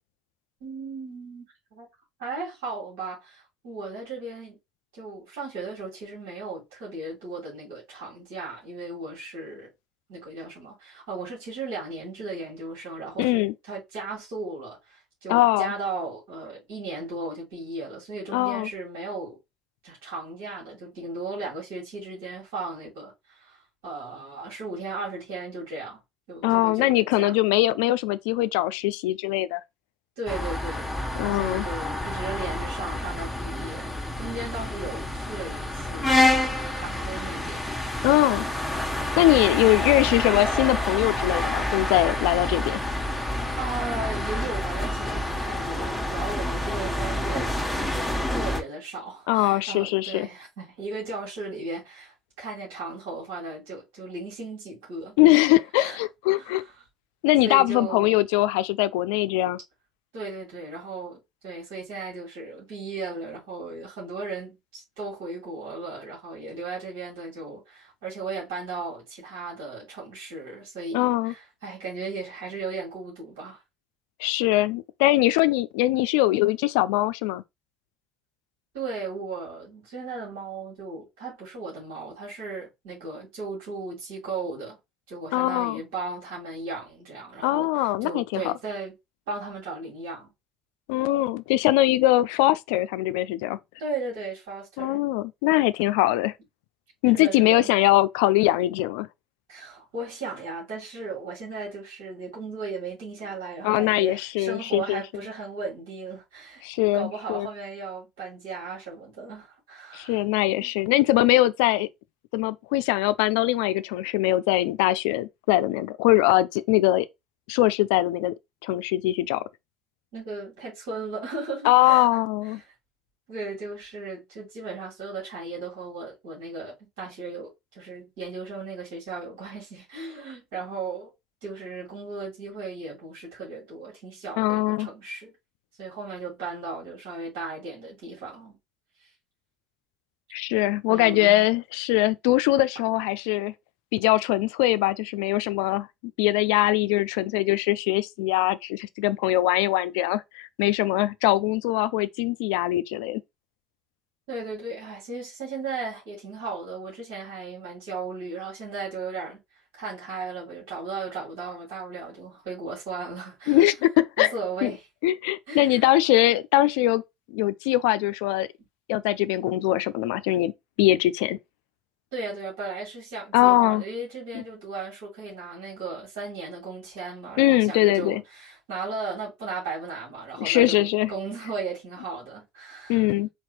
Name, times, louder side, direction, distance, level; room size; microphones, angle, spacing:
voice 1, 0.6-1.9 2.2-4.6 4.9-9.7 10.1-19.4 19.8-23.6 23.8-26.0 26.3-27.3 30.2-31.0 31.3-37.7 37.9-38.0 39.4-39.9 43.6-55.1 55.8-56.0 56.3-56.7 57.4-58.2 60.1-73.6 78.7-84.8 85.1-88.9 89.3-90.3 93.8-95.0 97.1-97.7 99.5-106.6 106.9-110.2 110.6-110.7 120.1-122.1 123.3-131.1 131.4-135.3 135.8-138.6 140.9-141.5 154.3-159.4 159.7-163.6 164.2-164.8 165.5-165.9 172.1-183.1, right 3 dB, 80° right, 3.2 m, -36 dB
voice 2, 13.2-13.5 15.3-15.7 18.3-18.7 26.4-29.6 31.2-31.7 38.0-38.5 39.2-42.8 49.3-50.3 55.2-56.6 57.2-59.6 70.9-71.3 74.2-77.4 85.3-85.8 87.4-88.5 90.9-93.6 94.8-96.3 97.0-99.1 103.6-105.0 106.6-107.5 109.9-111.9 112.3-117.1 117.5-118.3 118.6-119.4 121.6-122.6 134.4-134.9 140.3-143.5 143.9-145.9 146.2-153.2 163.5-164.3 164.6-164.7 165.0-167.0 167.3-168.5 168.9-170.5 170.8-171.4 173.3-173.8 177.4-178.2 180.4-181.1 182.9-183.3, left 17 dB, 80° left, 0.3 m, -22 dB
sound 1, 30.3-48.6, left 1 dB, 5° left, 1.3 m, -28 dB
4.5 x 2.8 x 3.1 m
hypercardioid pair, 70°, 0 cm